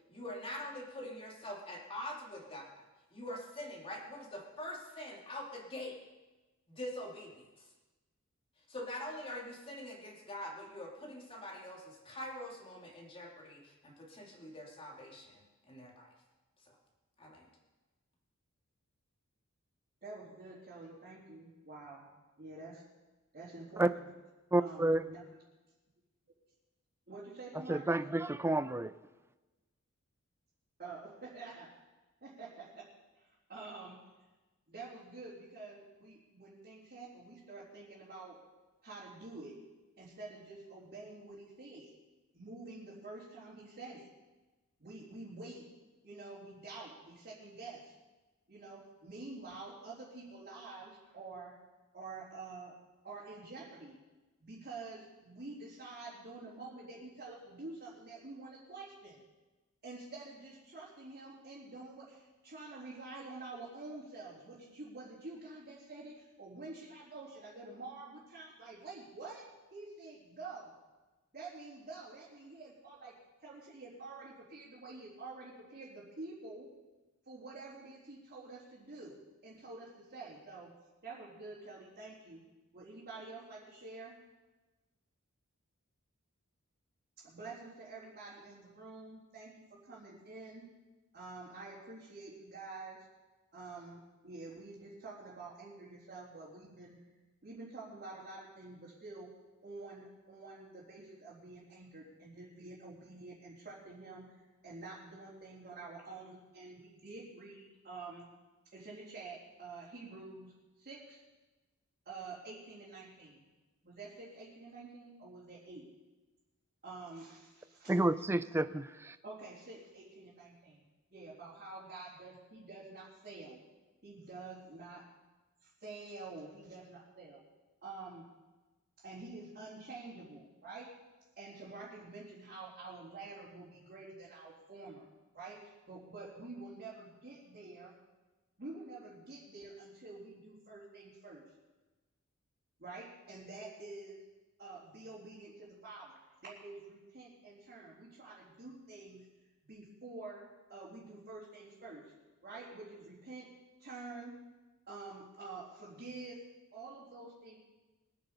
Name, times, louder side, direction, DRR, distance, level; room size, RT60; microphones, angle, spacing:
voice 1, 0.1-2.8 3.1-6.0 6.7-7.7 8.7-16.1 16.6-16.8 17.2-17.5, left 1 dB, 25° left, -1 dB, 2.9 m, -44 dB
voice 2, 20.0-22.0 22.4-22.8 23.3-24.1 24.6-25.2 27.1-28.0 30.8-31.7 32.2-32.9 33.1-34.0 34.7-38.4 38.8-39.6 40.0-41.9 42.3-44.1 44.8-45.7 46.0-47.9 48.5-51.5 51.9-52.7 53.0-54.0 54.4-59.2 59.8-70.7 71.3-73.1 73.4-76.7 77.3-79.2 79.4-80.7 81.0-82.4 82.7-84.1 87.2-90.7 91.1-93.0 93.5-97.0 97.4-99.3 99.6-104.4 104.6-108.3 108.7-110.5 110.8-111.2 112.1-113.4 113.8-115.9 116.8-117.9 119.2-120.8 121.1-123.6 124.0-125.1 125.6-127.4 127.8-128.3 129.0-130.9 131.4-135.0 135.3-137.9 138.6-141.4 142.8-144.2 144.6-149.2 149.6-150.4 150.7-152.1 152.4-153.5 153.8-154.4 154.9-156.4 156.7-157.6, right 3 dB, 45° right, -9 dB, 3.7 m, -48 dB
voice 3, 24.5-25.0 27.7-28.9 117.9-119.2, right 1 dB, 10° right, 13 dB, 0.4 m, -30 dB
23.0 x 8.9 x 5.2 m, 1.2 s
head